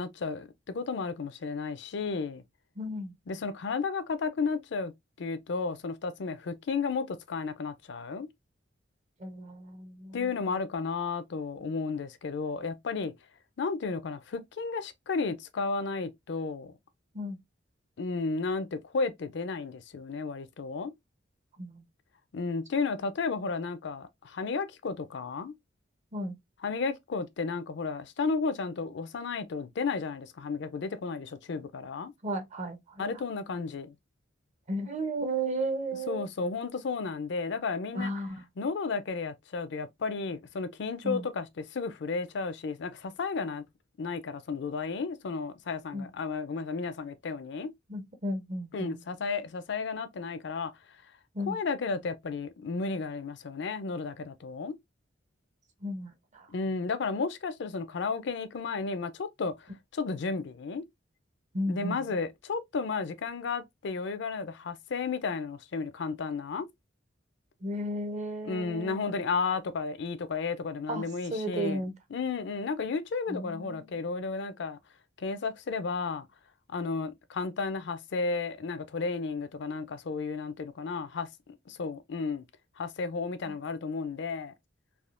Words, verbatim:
なっちゃうってこともあるかもしれないし、うん。で、その体が硬くなっちゃうっていうと、その二つ目、腹筋がもっと使えなくなっちゃううっていうのもあん。るかなと思うんですけど、やっぱり、なんていうのかな、腹筋がしっかり使わないと、うん。うん、なんて声って出ないんですよね、割と。うん。うん、っていうのは、例えばほら、なんか、歯磨き粉とか、うん。歯磨き粉ってなんかほら、下の方ちゃんと押さないと出ないじゃないですか。歯磨き粉出てこないでしょ、チューブから。はい、はい、はい。あれと同じ感じ。へえ。そうそう、ほんとそうなんで、だからみんな、ああ、喉だけでやっちゃうと、やっぱり、その緊うん。張とかしてすぐ震えちゃうし、なんか支えがな、ないから、その土台、その、さやさんが、うん。あ、ごめんなさい、皆さんが言ったように、うん。うん。うん。うん、支え、支えがなってないから、うん。声だけだとやっぱり無理がありますよね、喉だけだと。そうなんだ。うん、だからもしかしたらそのカラオケに行く前に、まあちょっと、ちょっと準備うん。で、まず、ちょっとまあ時間があって余裕があるので発声みたいなのをしてみる、簡単な。うん。うん、な、本当に、へえ。あーとか、いいとか、えーとかでも何あ、でもいいそれでいいし、んだ。うんうん、なんか う YouTube とかでほら、ん。いろいろなんか検索すれば、あの、簡単な発声、なんかトレーニングとか、なんかそういう、なんていうのかな、発、そう、うん、発声法みたいなのがあると思うんで、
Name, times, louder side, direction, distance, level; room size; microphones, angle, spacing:
voice 1, 0.0-2.4 3.3-4.9 5.2-8.3 10.1-13.1 13.6-16.7 18.0-20.9 22.3-25.5 26.6-32.1 33.0-33.9 36.1-38.1 38.6-43.6 44.0-47.7 48.7-50.7 51.5-54.8 56.5-60.8 61.7-66.7 68.5-71.8 72.1-74.8 75.2-76.3 76.7-81.3 81.7-82.4 82.8-84.5, left 4 dB, 65° left, 0.4 m, -33 dB
voice 2, 2.8-3.1 9.2-10.6 17.1-17.4 21.6-21.8 26.1-26.4 32.2-33.1 34.7-36.2 37.9-38.4 41.0-41.2 45.9-46.1 47.9-49.0 51.3-51.6 55.8-56.5 61.5-62.0 67.6-69.2 70.9-71.0 71.3-71.9 73.3-74.0 83.5-83.6, right 1 dB, 40° right, 0.7 m, -34 dB
3.5 x 2.3 x 2.4 m
head